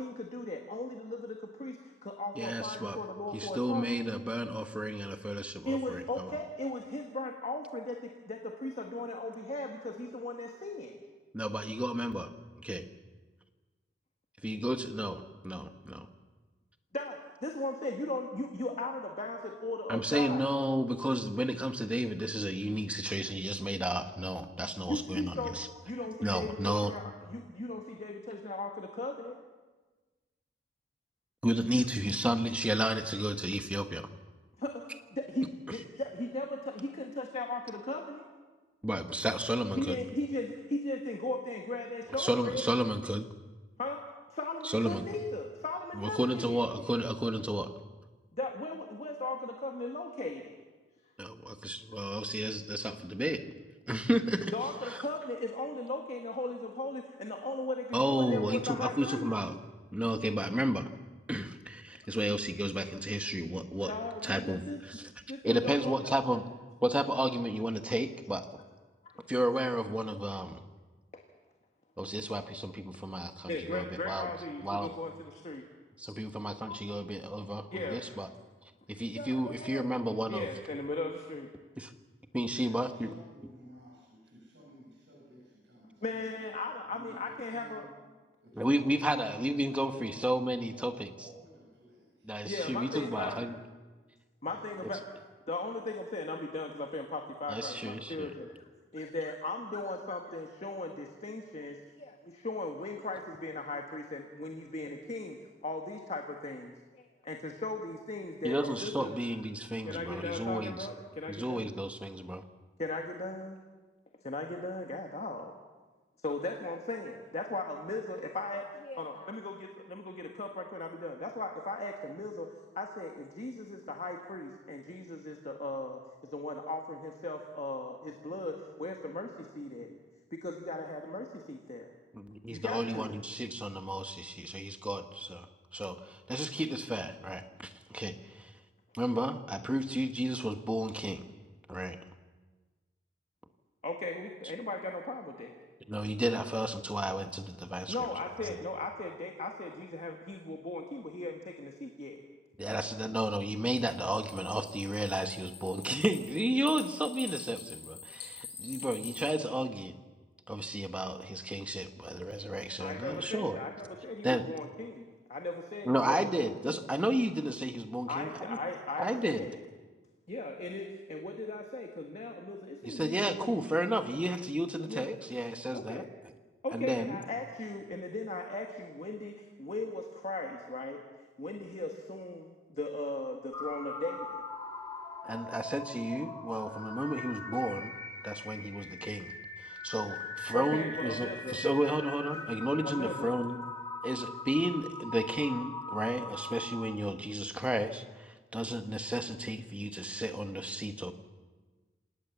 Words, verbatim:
king could do that. Only the Levitical priest could offer yes, a but the Lord he still made a burnt offering and a fellowship it offering. Was, okay, it was his burnt offering that the, that the priests are doing it on behalf because he's the one that's sinned. No, but you got to remember, okay, if you go to, no, no, no. That, this is what I'm saying. You don't, you, you're out of the balance and order. I'm saying God. No, because when it comes to David, this is a unique situation. You just made that up. No, that's not what's going on. Yes. You don't see no, David no. You, you don't see David touching that Ark of the Covenant. He wouldn't need to. His son literally allowed it to go to Ethiopia. he, he never, t- he couldn't touch that Ark of the Covenant. Right, but Solomon he could. Did, he just, he just didn't go up there and grab that. Solomon, Solomon could. Huh? Solomon. Solomon. Solomon according to what? According, according to what? That where, where's the Ark of the Covenant located? No, well, obviously that's, that's up for debate. The Ark of the Covenant is only located in the holies of holies, and the only way they can. Oh, well, you talk, I thought you were talking about. No, okay, but remember, this way obviously goes back into history. What what uh, type of? It depends what type of what type of argument you want to take, but. If you're aware of one of um, obviously this is why some people from my country yeah, go a bit wild. wild. Some people from my country go a bit over yeah. with this, but if you if you if you remember one yeah, of in the middle of the street, Queen Sheba. You... Man, I, I mean I can't have a. We we've had a we've been going through so many topics. That is yeah, true. We talk about. Like, my thing about the only thing I'm saying, I'll be done because I'm paying Poppy five. That's true. That's true. Is that I'm doing something showing distinctions, showing when Christ is being a high priest and when he's being a king, all these type of things. And to show these things that he doesn't stop being these things, bro. He's always he's always those things, bro. Can I get done? Can I get done? God dog. So that's what I'm saying. That's why a Mizzle, if I ask, hold on, let me go get let me go get a cup right quick and I'll be done. That's why if I ask a Mizzle, I say if Jesus is the high priest and Jesus is the uh is the one offering himself uh his blood, where's the mercy seat at? Because you gotta have the mercy seat there. He's you the only one who sits on the mercy seat, so he's God. So so let's just keep this fair, right? Okay. Remember, I proved to you Jesus was born king, right? Okay, ain't nobody got no problem with that. No, you did that first until I went to the divine scripture. No, I said no. I said they, I said Jesus have he was born king, but he hasn't taken the seat yet. Yeah, that's the no, no. You made that the argument after you realized he was born king. You stop being deceptive, bro. Bro, you tried to argue, obviously, about his kingship by the resurrection. I never sure. Said, I never said he then, was born king. I never said. No, I did. That's, I know you didn't say he was born king. I, I, I, I did. Yeah, and it, and what did I say? Because now it's you said, yeah, cool, fair enough. You have to yield to the text. Yeah, it says okay. that. Okay, and then and I asked you, and then I asked you, when did when was Christ, right? When did he assume the uh, the throne of David? And I said to you, well, from the moment he was born, that's when he was the king. So throne okay, is a, so wait, hold on, hold on. Acknowledging the throne is being the king, right? Especially when you're Jesus Christ. Doesn't necessitate for you to sit on the seat of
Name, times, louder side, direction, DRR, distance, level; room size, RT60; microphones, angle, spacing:
voice 1, 0.0-4.1 5.6-11.0 16.9-20.4 24.9-29.4 34.6-34.9 35.1-38.3 39.7-42.6 43.8-44.0 44.3-46.6 48.3-50.5 51.9-52.0 52.9-53.0 54.5-59.3 63.8-64.8 65.3-66.2 69.0-69.2 71.1-71.2 73.5-75.6 76.0-76.1 76.4-77.2 77.7-78.0 79.2-79.9 80.3-81.5 86.0-87.8 92.5-93.4 94.4-95.0 95.5-98.6 98.9-105.4 105.6-109.1 109.9-111.8 112.8-113.6 114.2-115.5 116.2-122.5 122.7-129.9 130.4-131.9 132.5-133.1 135.8-135.9 143.8-145.5 147.9-152.2 162.8-166.8 168.1-169.6 170.3-173.5 174.8-175.1 175.7-176.1 176.6-181.0 181.4-184.4 190.5-191.9 192.8-193.3, left 2 dB, 40° left, 3 dB, 1.6 m, -38 dB
voice 2, 2.3-3.0 3.3-6.3 11.3-12.3 12.6-12.9 14.4-16.1 19.9-25.7 26.2-26.9 31.4-34.1 38.8-40.0 42.2-43.3 44.6-45.0 45.9-47.7 51.2-53.4 53.9-54.5 54.8-55.0 57.9-59.5 59.9-60.9 61.3-63.9 64.2-65.1 65.4-66.4 66.8-68.4 69.3-70.6 72.0-74.3 74.6-74.9 76.0-78.3 78.9-80.5 81.8-81.9 82.3-83.1 88.5-91.1 92.2-93.6 97.5-98.3 108.4-110.9 111.3-112.4 132.1-135.5 135.7-138.5 138.9-141.2 141.7-142.0 145.9-148.1 148.4-148.6 152.6-159.9 160.5-163.6 164.2-164.4 165.8-168.6 169.0-169.5 172.8-176.0 176.7-177.2 185.2-187.9 188.2-189.3 189.6-193.6 194.0-201.1, equal, 10° right, 7 dB, 1.3 m, -33 dB
voice 3, 82.5-87.9 88.4-93.4 94.5-95.2, equal, 85° right, -4 dB, 7.7 m, -54 dB
sound 1, 153.8-159.3, left 7 dB, 65° left, 6.7 m, -45 dB
sound 2, 183.5-197.0, left 2 dB, 20° left, 2.6 m, -41 dB
27.0 x 18.5 x 7.2 m, 1.3 s
head